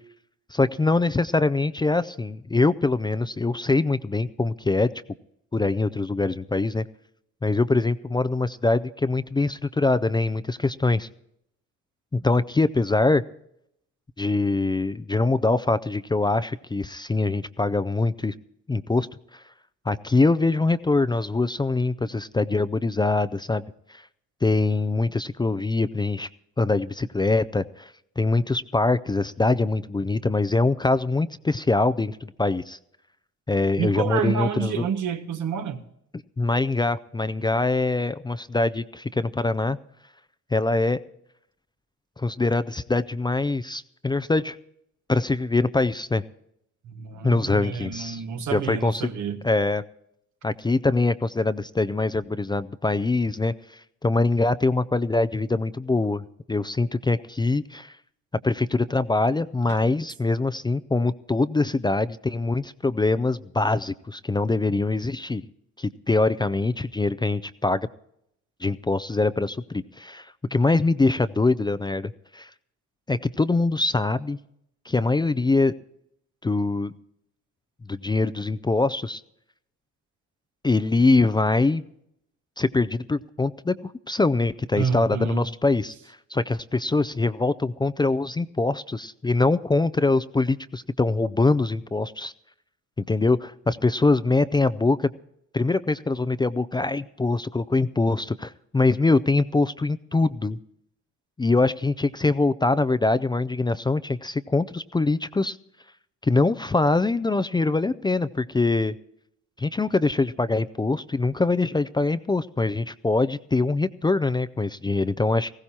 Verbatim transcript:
Só que não necessariamente é assim. Eu, pelo menos, eu sei muito bem como que é, tipo, por aí em outros lugares do país, né? Mas eu, por exemplo, moro numa cidade que é muito bem estruturada, né, em muitas questões. Então aqui, apesar de, de não mudar o fato de que eu acho que sim, a gente paga muito i- imposto, aqui eu vejo um retorno. As ruas são limpas, a cidade é arborizada, sabe? Tem muita ciclovia pra gente andar de bicicleta, tem muitos parques, a cidade é muito bonita, mas é um caso muito especial dentro do país. É, eu Me já morei em confirma outras, onde, lu- onde é que você mora? Maringá. Maringá é uma cidade que fica no Paraná. Ela é considerada a cidade mais, melhor cidade para se viver no país, né? Nos Não, é, não, rankings. não Já foi sabia, não consi- sabia. é, aqui também é considerada a cidade mais arborizada do país, né? Então Maringá tem uma qualidade de vida muito boa. Eu sinto que aqui a prefeitura trabalha, mas mesmo assim, como toda cidade, tem muitos problemas básicos que não deveriam existir, que teoricamente o dinheiro que a gente paga de impostos era para suprir. O que mais me deixa doido, Leonardo, é que todo mundo sabe que a maioria do, do dinheiro dos impostos ele vai ser perdido por conta da corrupção, né, que está instalada no Uhum. nosso país. Só que as pessoas se revoltam contra os impostos e não contra os políticos que estão roubando os impostos, entendeu? As pessoas metem a boca, primeira coisa que elas vão meter a boca, ah, imposto, colocou imposto. Mas, meu, tem imposto em tudo. E eu acho que a gente tinha que se revoltar, na verdade, a maior indignação tinha que ser contra os políticos que não fazem do nosso dinheiro valer a pena, porque a gente nunca deixou de pagar imposto e nunca vai deixar de pagar imposto, mas a gente pode ter um retorno, né, com esse dinheiro. Então, acho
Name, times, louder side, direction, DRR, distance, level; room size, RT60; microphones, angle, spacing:
voice 1, 0.5-4.9 5.5-6.8 7.4-11.1 12.1-13.2 14.2-18.3 18.7-19.4 19.9-23.6 23.9-24.1 24.4-26.3 26.6-32.8 33.5-34.9 36.4-39.8 40.5-41.0 42.2-44.6 45.1-46.2 47.2-48.2 48.5-49.0 49.4-49.8 50.4-58.0 58.4-65.4 65.8-67.9 68.6-72.5 73.1-74.4 74.9-75.7 76.4-76.9 77.9-79.2 80.6-81.8 82.6-92.3 93.1-95.1 95.5-100.6 101.4-105.6 106.2-109.0 109.6-115.5, left 3 dB, 15° left, 13 dB, 0.4 m, -23 dB
voice 2, 33.8-35.8 46.9-49.4 84.8-85.4, right 7 dB, 75° right, 7 dB, 1.4 m, -28 dB
19.5 x 15.5 x 2.9 m, 0.75 s
cardioid pair, 90°, 30 cm